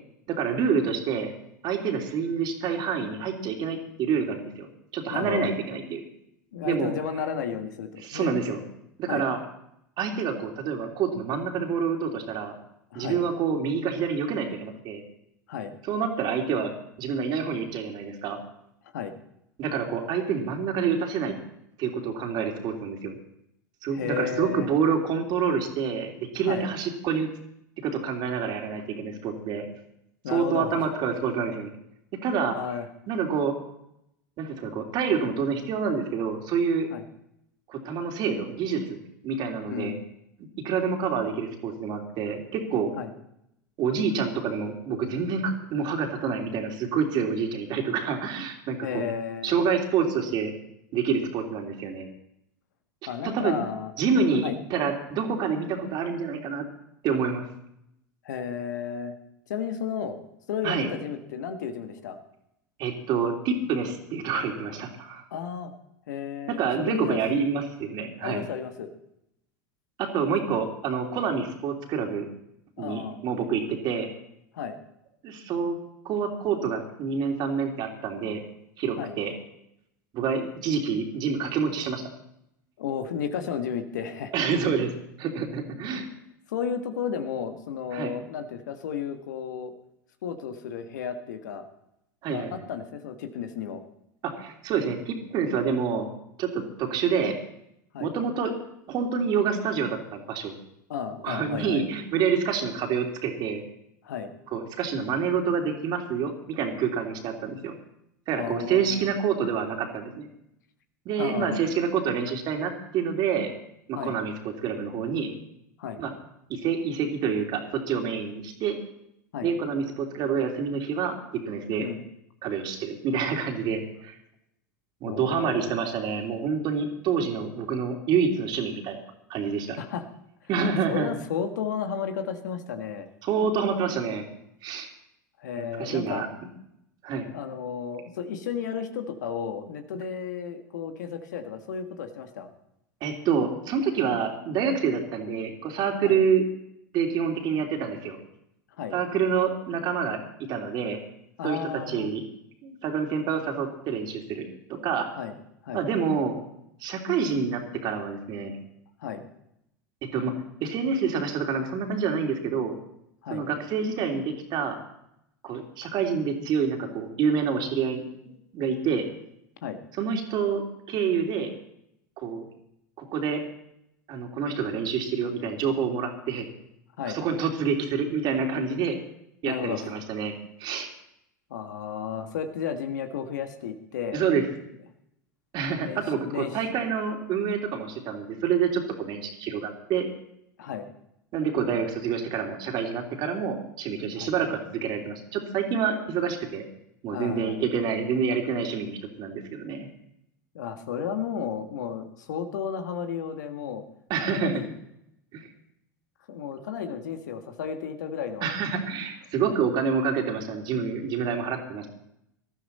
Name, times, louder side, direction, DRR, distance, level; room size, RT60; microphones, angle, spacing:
voice 1, 0.3-1.3 1.6-6.0 6.6-6.9 8.0-8.6 9.0-9.4 10.0-12.6 12.9-15.0 15.9-16.7 17.0-18.4 19.6-21.4 21.8-23.1 23.8-27.3 27.8-29.6 30.3-31.7 32.2-32.6 33.1-33.5 34.4-36.9 37.7-40.0 40.6-42.9 43.8-49.0 49.4-50.5 50.9-52.1 53.2-53.6 54.0-56.6 57.0-57.5 60.6-60.9 62.8-65.2 66.5-68.4 70.0-72.3 72.8-74.1 75.2-75.7 76.0-78.4 78.8-79.3 80.1-82.0 84.3-84.9 85.2-86.1 87.9-88.1 92.2-92.6 94.2-96.1 96.4-97.3 98.0-98.5 98.9-100.5 101.2-103.6 104.5-107.7 108.3-110.3 111.0-113.5 113.9-115.3 116.0-116.1 116.5-118.8 119.4-121.9 122.4-124.2 125.0-129.0 129.3-129.8 130.5-131.1 133.2-134.2 134.6-134.9 135.6-136.3 137.0-137.3 143.0-146.4 146.9-148.2 148.9-150.2 150.5-151.0 151.4-152.2 152.6-155.1 155.7-156.4 156.8-158.5 160.1-160.3 160.6-162.7 163.3-164.8 165.4-169.0 170.0-171.5 172.2-172.5 173.0-173.4 174.1-176.5 177.0-179.0 179.4-180.3 180.6-180.9 184.1-184.4 185.5-190.1 191.3-196.6 197.0-199.9 204.1-204.5 205.3-205.5 208.4-211.9, right 6 dB, 45° right, 2 dB, 3.2 m, -27 dB
voice 2, 5.1-5.4 6.5-8.3 9.1-9.2 12.9-13.2 15.5-15.7 18.9-19.1 23.9-24.7 26.4-26.7 30.2-30.9 32.5-32.8 36.9-37.0 39.6-40.0 43.0-43.1 48.8-49.6 53.1-53.9 54.3-54.6 58.2-59.1 59.5-60.2 60.5-62.2 65.3-65.7 66.1-66.6 66.9-67.2 68.2-68.9 72.8-73.2 74.5-74.8 79.0-79.2 82.8-84.3 86.5-89.7 90.2-91.6 92.3-93.8 97.9-98.1 100.9-101.8 104.0-104.3 108.4-109.1 111.2-111.6 113.9-114.2 115.8-116.0 119.3-119.5 121.8-122.0 125.0-125.7 129.8-130.1 130.9-133.1 135.4-136.2 137.3-142.5 146.0-146.2 148.8-148.9 151.4-152.1 155.2-155.3 155.6-155.8 159.0-159.2 163.2-163.4 169.6-169.8 177.0-177.2 179.4-179.9 181.5-184.2 185.8-186.6 190.6-190.8 194.2-194.3 197.1-197.6 200.5-203.8 204.3-204.7 206.3-208.5, left 7 dB, 70° left, 8 dB, 1.5 m, -33 dB
20.0 x 13.0 x 4.3 m, 0.78 s
figure-of-eight pair, 80°, 10 cm